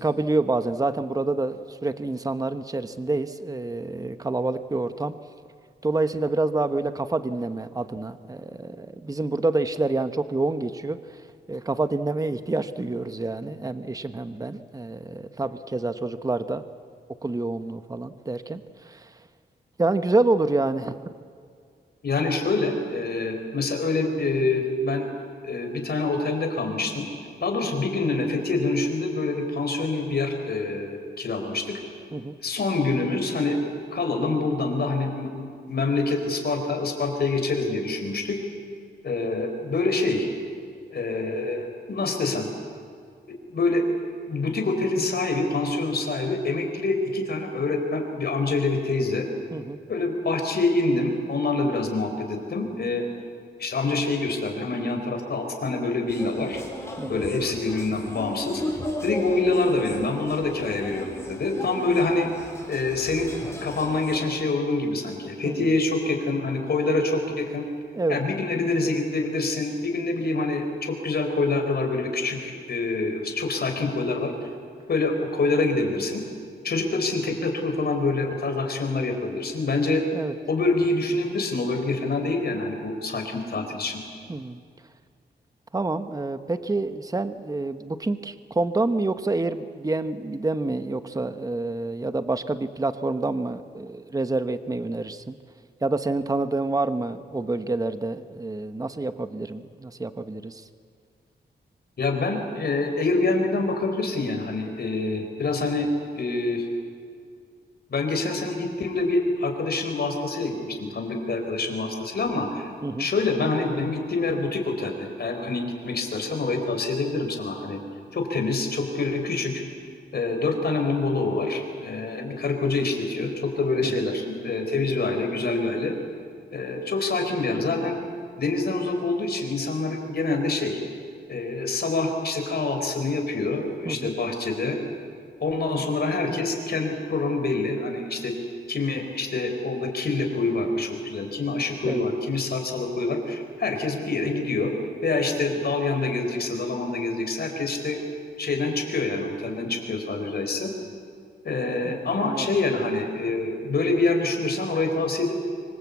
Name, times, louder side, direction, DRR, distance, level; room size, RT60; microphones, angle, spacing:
voice 1, 0.0-5.1 5.8-11.2 11.5-16.6 17.2-19.1 19.8-21.0 32.1-32.3 49.5-49.8 57.0-57.2 65.4-65.7 67.9-68.2 80.1-80.3 84.3-84.6 85.7-95.4 95.8-100.6 112.8-113.1 123.8-124.0 133.9-134.1 141.8-142.0 151.9-152.5, right 2 dB, 20° right, 10 dB, 1.0 m, -27 dB
voice 2, 22.0-25.1 25.4-27.1 27.4-31.8 32.4-38.4 39.0-40.3 40.9-42.5 43.3-43.8 44.3-49.3 49.9-53.1 53.6-56.6 57.1-58.6 59.0-62.3 62.7-63.3 63.6-67.7 68.1-74.3 74.9-76.2 76.6-80.0 80.5-84.0 102.0-105.9 106.2-106.7 107.9-112.7 113.0-117.8 118.1-119.6 120.1-125.9 126.5-128.0 128.4-130.8 131.3-134.8 135.4-138.4 138.7-144.7 145.0-148.0 148.4-150.7 151.4-155.3, left 3 dB, 60° left, 4 dB, 4.7 m, -26 dB
sound 1, 56.1-64.2, left 2 dB, 15° left, 5.0 m, -36 dB
26.0 x 24.5 x 8.5 m, 2.2 s
wide cardioid pair, 105°, 18 cm